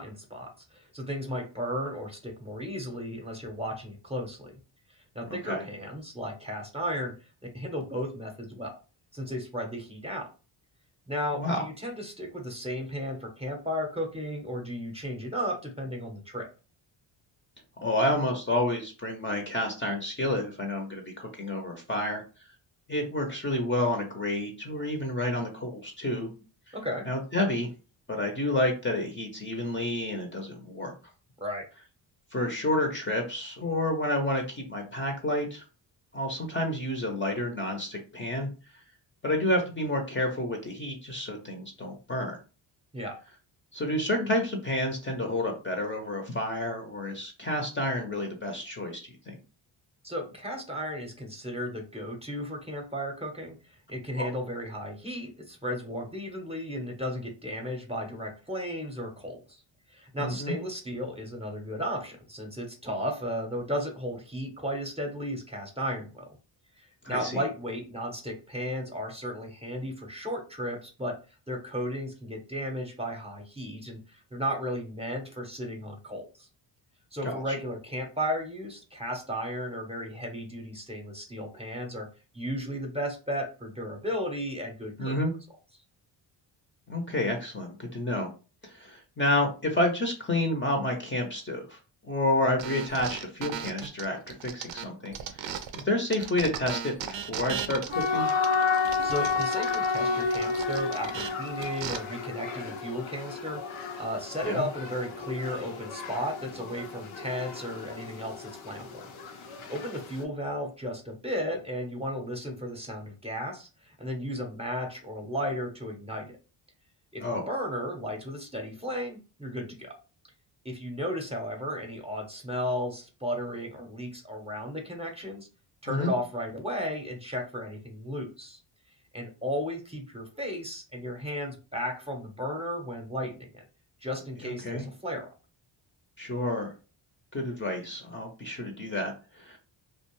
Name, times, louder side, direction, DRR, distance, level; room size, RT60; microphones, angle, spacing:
voice 1, 0.0-4.5 5.1-7.1 7.5-8.8 9.1-10.3 11.1-16.5 26.7-27.0 31.4-31.6 42.9-43.2 50.0-59.6 59.9-66.3 66.8-71.2 71.5-76.5 77.1-82.1 82.3-85.1 99.0-116.3 117.1-120.0 120.6-125.5 125.8-128.6 129.1-133.6 134.0-135.3, equal, 15° right, 2 dB, 0.8 m, -34 dB
voice 2, 5.3-5.6 11.4-11.6 17.8-22.2 22.9-26.3 26.7-26.8 27.1-27.7 28.1-30.9 32.3-35.6 36.1-38.5 39.2-42.4 43.7-49.0 49.3-49.4 54.2-54.3 60.2-60.5 67.0-67.4 77.2-77.4 85.0-85.3 86.9-88.3 88.6-95.4 95.7-98.3 104.4-104.6 117.2-117.5 125.9-126.1 134.4-134.8 136.2-136.7 137.3-139.6, left 1 dB, 25° left, 2 dB, 0.6 m, -30 dB
sound 1, 92.6-95.8 96.1-102.0, right 8 dB, 70° right, 0.6 m, -37 dB
sound 2, 97.9-110.2, left 5 dB, 80° left, 0.7 m, -32 dB
2.4 x 2.2 x 3.0 m, 0.33 s
cardioid pair, 75°, 47 cm